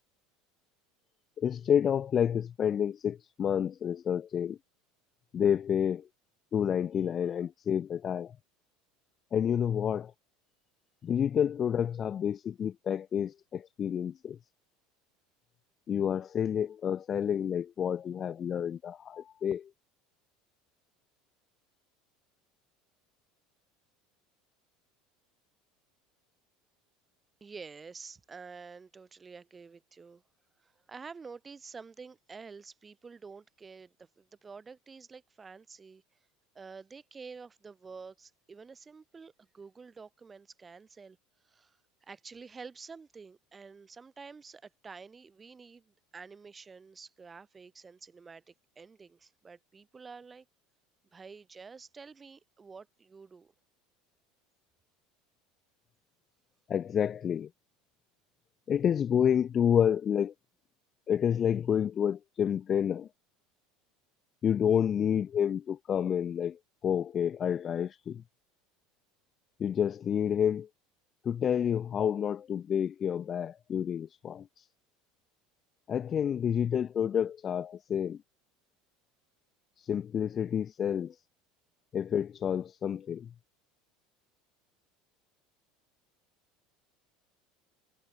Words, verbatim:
Instead of like spending six months researching, they pay two ninety-nine and save the time. And you know what? Digital products are basically packaged experiences. You are selling, uh, selling like what you have learned the hard way. Yes, and totally agree with you. I have noticed something else. People don't care the, if the product is like fancy. Uh, they care of the works. Even a simple Google Documents can sell. Actually help something, and sometimes a tiny we need animations, graphics, and cinematic endings. But people are like, "Bhai, just tell me what you do." Exactly. It is going to a like it is like going to a gym trainer. You don't need him to come in like four K Ultra H D. You just need him to tell you how not to break your back during squats. I think digital products are the same. Simplicity sells if it solves something.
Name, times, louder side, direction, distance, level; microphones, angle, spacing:
voice 1, 1.4-4.6 5.3-6.1 6.5-8.3 9.3-10.1 11.0-14.4 15.9-19.7 56.7-57.5 58.7-60.3 61.1-63.1 64.4-68.2 69.6-70.7 71.2-74.5 75.9-78.2 79.9-81.1 81.9-83.3, left 8 dB, 35° left, 0.4 m, -29 dB
voice 2, 27.4-30.2 30.6-36.0 36.6-41.2 41.4-50.5 51.1-53.5, right 5 dB, 25° right, 3.5 m, -49 dB
figure-of-eight pair, 70°, 0 cm